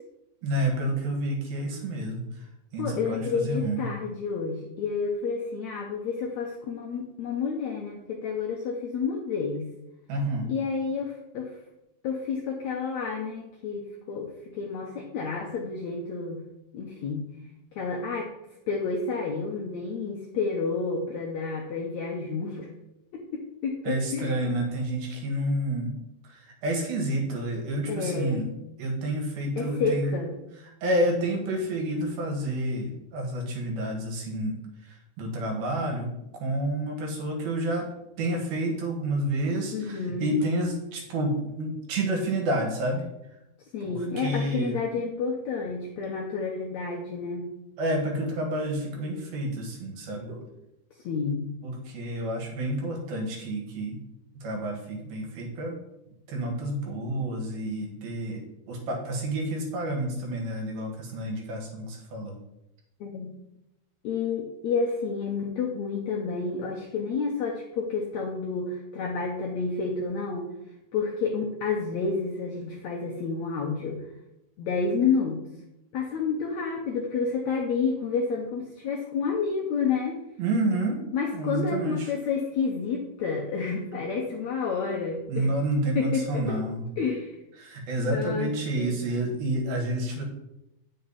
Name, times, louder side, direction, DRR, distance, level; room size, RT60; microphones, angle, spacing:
voice 1, 0.4-2.2 2.7-3.8 10.1-10.5 23.9-26.0 26.2-28.5 28.8-30.1 30.8-34.6 34.8-43.1 43.8-44.8 47.8-50.4 51.6-54.0 54.4-55.8 56.3-62.4 80.4-81.0 81.3-82.1 85.3-86.9 87.6-90.2, right 1 dB, 70° right, 1 dB, 3.5 m, -29 dB
voice 2, 2.8-9.7 10.5-11.5 12.0-16.4 16.7-17.3 17.7-18.3 18.7-22.7 23.1-24.4 27.9-28.5 29.6-30.3 39.7-40.3 43.7-47.5 51.0-51.5 63.0-63.3 64.0-70.5 70.9-74.0 74.6-75.5 75.9-80.2 81.1-85.5 85.9-86.6 87.0-87.4 88.0-88.9, left 5 dB, 75° left, 0 dB, 1.6 m, -30 dB
9.4 x 6.7 x 4.1 m, 0.88 s
omnidirectional pair, 4.5 m